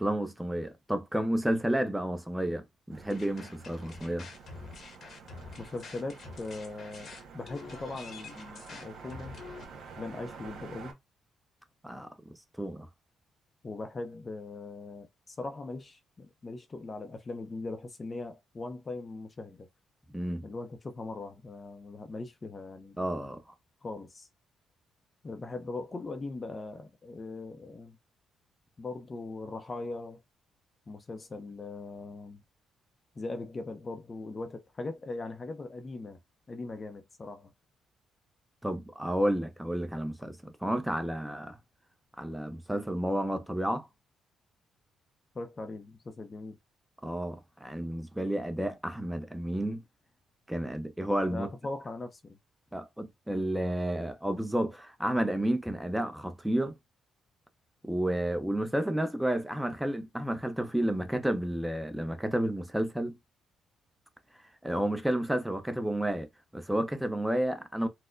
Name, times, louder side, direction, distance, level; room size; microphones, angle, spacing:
voice 1, 0.0-4.3 11.8-12.9 20.1-20.5 23.0-23.4 38.6-41.6 42.2-43.9 47.0-49.8 50.5-51.5 52.7-56.8 57.8-63.2 64.6-67.9, right 1 dB, 5° right, 0.7 m, -31 dB
sound 1, 2.9-10.9, right 5 dB, 75° right, 1.3 m, -49 dB
sound 2, 3.1-9.6, left 4 dB, 55° left, 1.0 m, -47 dB
voice 2, 5.6-9.4 10.0-11.0 13.6-19.7 20.4-23.0 23.8-24.3 25.2-28.0 28.8-30.2 30.9-32.4 33.2-36.2 36.5-37.5 45.3-46.6 51.3-52.4, left 3 dB, 30° left, 0.6 m, -40 dB
4.2 x 2.1 x 2.5 m
cardioid pair, 90°, 0 cm